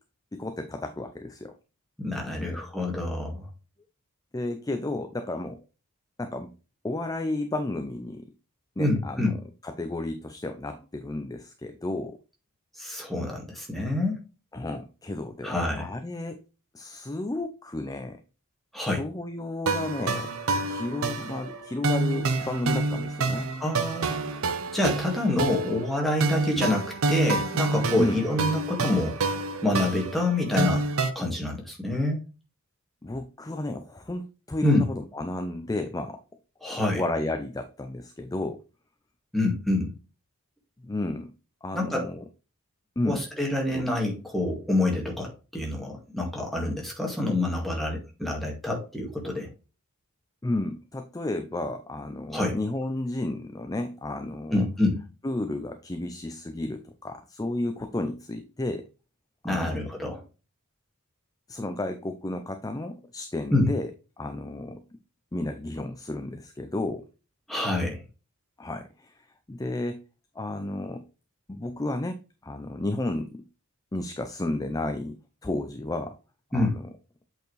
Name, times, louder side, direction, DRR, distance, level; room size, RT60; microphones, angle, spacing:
voice 1, 0.3-1.5 2.3-2.6 4.3-5.6 6.2-6.5 6.8-8.3 8.8-9.3 9.6-12.2 14.5-16.4 16.7-18.2 18.8-20.3 20.6-23.5 26.5-26.7 28.0-28.2 33.0-36.2 36.7-38.6 40.8-41.3 41.6-42.2 43.0-43.3 43.7-43.9 50.4-54.7 55.2-58.8 59.4-59.9 61.5-63.9 64.2-65.0 65.3-67.1 68.6-69.2 69.5-70.0 70.4-71.0 71.5-73.4 73.9-76.2 76.5-76.9, left 2 dB, 15° left, 7 dB, 0.5 m, -32 dB
voice 2, 2.0-3.5 8.8-9.3 12.8-14.2 15.4-15.9 18.7-19.0 23.6-24.3 24.7-29.2 29.6-30.9 31.2-32.2 34.6-34.9 36.6-37.0 39.3-39.9 41.7-42.1 43.1-49.5 52.3-52.6 54.5-55.0 59.4-60.2 63.5-63.7 67.5-68.0 76.5-76.7, left 1 dB, ahead, -1 dB, 2.0 m, -27 dB
sound 1, 19.7-31.1, right 3 dB, 70° right, 0.8 m, -28 dB
8.0 x 4.5 x 3.2 m, 0.32 s
head